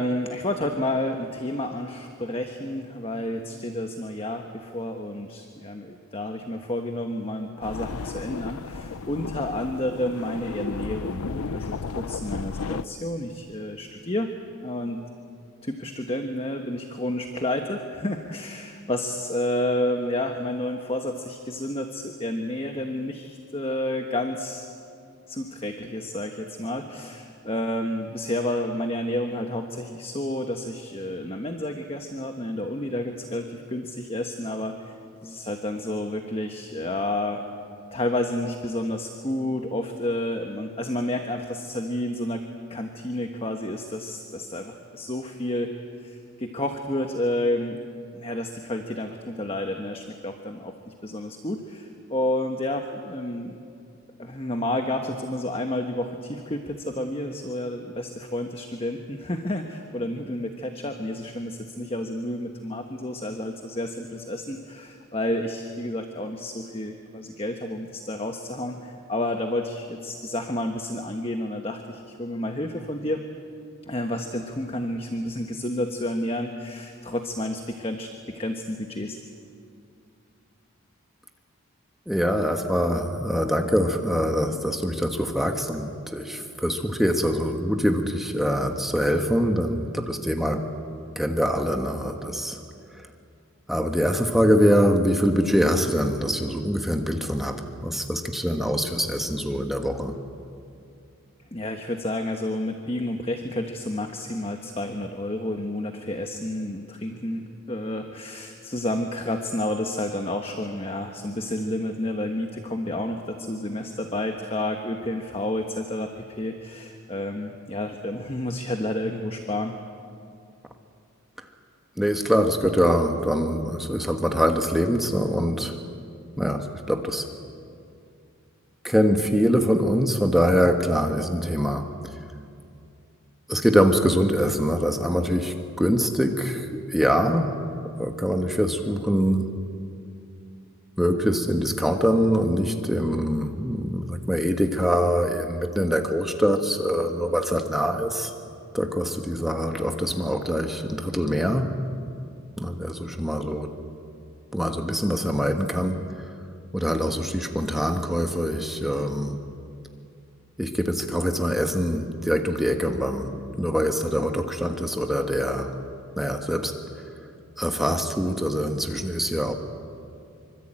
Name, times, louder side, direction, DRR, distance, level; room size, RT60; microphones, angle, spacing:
voice 1, 0.0-14.3 14.6-15.0 15.6-24.7 25.3-34.9 35.2-37.4 37.9-42.4 42.7-47.8 48.1-53.6 54.2-73.2 73.9-79.2 101.5-119.8, left 1 dB, 25° left, 5 dB, 1.2 m, -30 dB
sound 1, 7.6-12.8, left 5 dB, 85° left, 0.6 m, -33 dB
voice 2, 82.1-90.6 91.1-92.6 92.9-93.1 93.7-100.2 121.4-121.5 122.0-125.8 126.4-127.3 128.8-131.9 133.5-137.7 138.0-139.5 141.0-148.3 148.7-151.8 152.6-153.7 154.5-156.3 156.7-159.4 160.6-165.8 166.2-167.3 167.6-169.5, equal, ahead, 4 dB, 1.4 m, -24 dB
25.0 x 25.0 x 8.9 m, 2.5 s
head